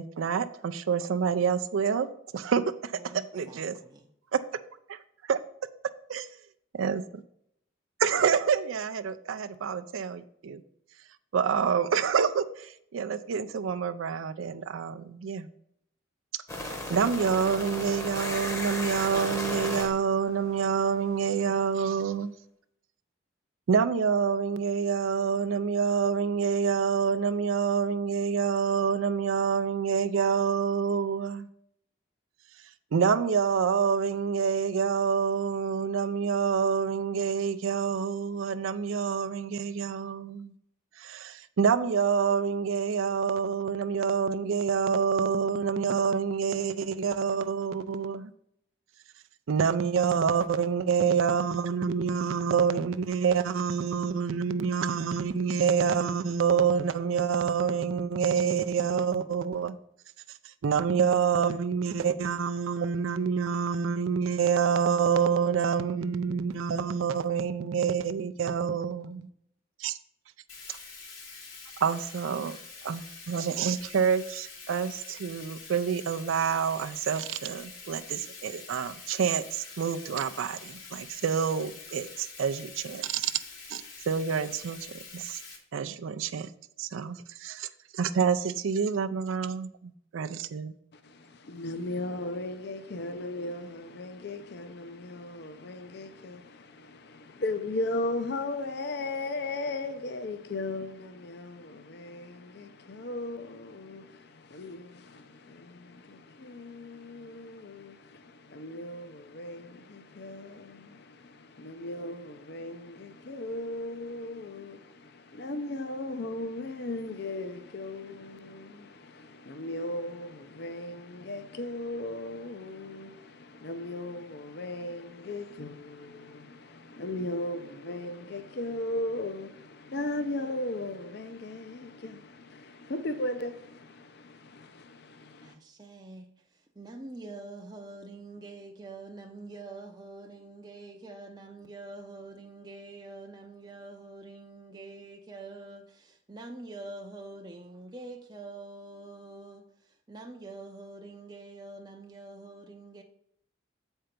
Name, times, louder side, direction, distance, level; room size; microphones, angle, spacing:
voice 1, 0.0-2.1 2.3-2.9 3.3-3.7 4.3-4.4 4.9-5.0 5.3-5.4 6.1-6.3 6.8-7.0 8.0-10.6 11.3-15.5 16.9-22.4 23.7-31.5 32.9-40.5 41.0-48.3 49.5-59.8 60.6-69.3 69.8-70.0 71.8-72.6 72.8-83.3 83.7-84.8 85.1-85.4 85.7-86.5 86.8-87.7 87.9-90.7, right 6 dB, 75° right, 0.4 m, -27 dB
voice 2, 2.9-4.1 135.4-153.0, right 2 dB, 20° right, 0.5 m, -45 dB
sound 1, 16.5-21.3, left 1 dB, 15° left, 0.9 m, -35 dB
Bathtub (filling or washing), 70.5-85.6, left 4 dB, 85° left, 2.6 m, -46 dB
voice 3, 90.9-135.5, left 2 dB, 50° left, 0.6 m, -37 dB
7.7 x 4.5 x 5.1 m
head